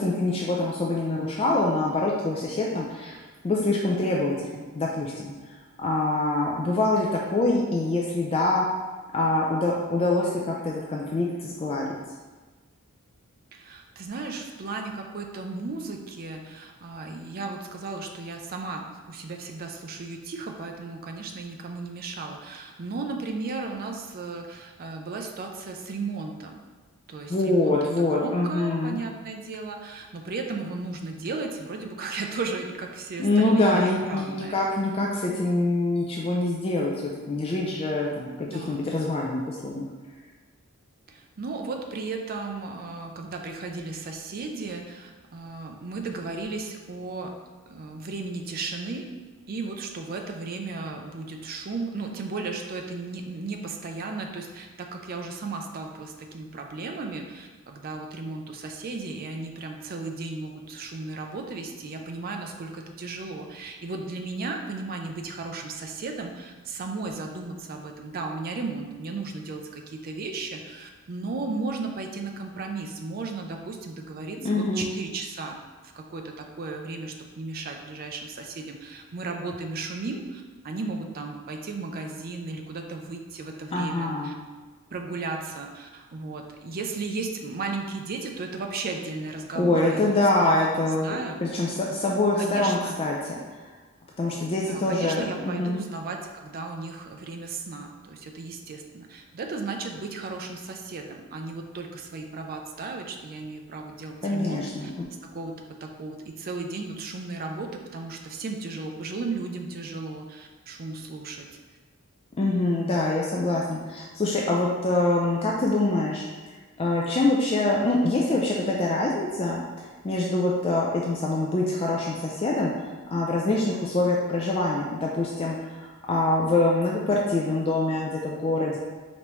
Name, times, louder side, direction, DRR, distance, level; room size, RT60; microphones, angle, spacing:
voice 1, 0.0-3.2 3.4-5.3 5.8-8.6 9.1-11.9 27.3-29.0 33.2-39.9 74.4-74.8 83.7-84.3 89.6-93.3 94.2-95.8 104.2-104.9 112.4-116.2 116.8-119.6 120.0-122.7 123.1-128.8, left 2 dB, 25° left, -2 dB, 0.3 m, -25 dB
voice 2, 13.5-26.6 27.1-34.6 38.4-38.9 41.1-47.3 47.7-49.1 49.5-75.6 75.9-84.3 84.9-91.4 92.4-93.0 94.6-104.9 105.2-111.5 112.6-113.1, right 3 dB, 40° right, 3 dB, 0.4 m, -35 dB
5.2 x 3.0 x 3.0 m, 1.3 s
head